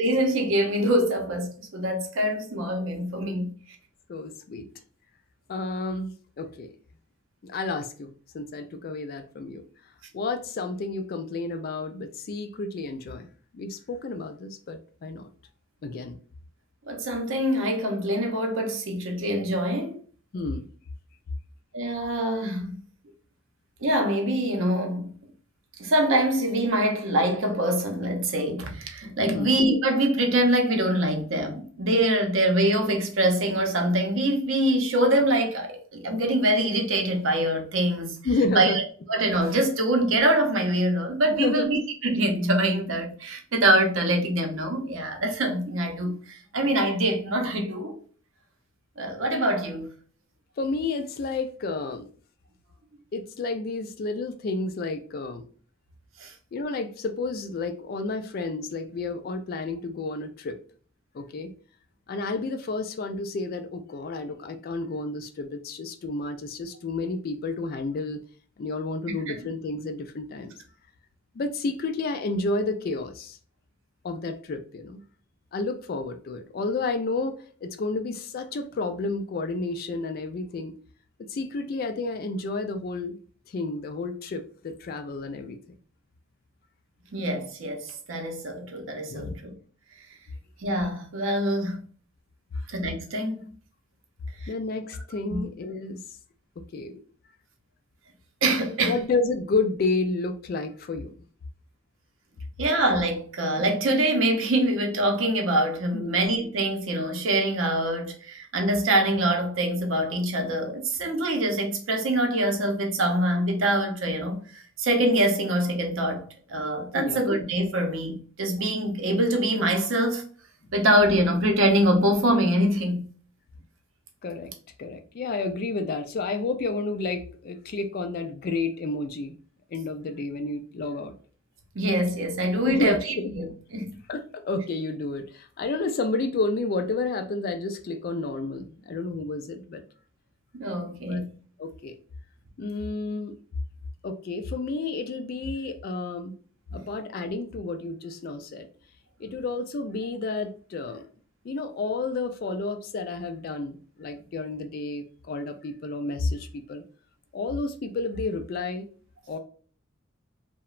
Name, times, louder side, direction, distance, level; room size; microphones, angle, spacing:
voice 1, 0.0-3.5 16.9-20.0 21.7-22.8 23.8-25.1 25.8-38.2 38.5-38.8 39.1-48.0 49.0-49.9 56.2-56.3 69.3-69.4 87.1-89.5 90.6-91.8 92.7-93.5 94.4-94.5 95.3-95.5 98.4-99.0 102.6-116.2 116.5-120.2 120.7-123.0 131.7-133.9 140.5-141.2 146.7-146.8, right 1 dB, 70° right, 0.6 m, -24 dB
voice 2, 4.1-4.7 5.5-6.7 7.4-9.6 10.1-13.3 13.5-15.3 15.8-16.2 20.3-20.7 29.3-29.5 38.2-38.8 41.4-41.8 50.6-52.0 53.1-55.4 56.5-60.6 61.1-61.5 62.1-68.2 68.6-70.5 71.3-73.4 74.0-75.0 75.5-80.7 81.2-83.2 83.5-85.6 89.1-89.4 94.5-96.0 96.7-97.0 98.9-101.1 105.9-106.2 116.9-117.2 124.2-124.5 124.8-129.3 129.7-131.1 132.7-133.3 134.1-139.8 140.9-141.2 141.6-141.9 142.6-143.3 144.0-146.3 146.7-148.7 149.2-151.1 151.4-156.8 157.3-158.9 159.3-159.4, left 3 dB, 45° left, 0.3 m, -31 dB
2.9 x 2.1 x 2.3 m
head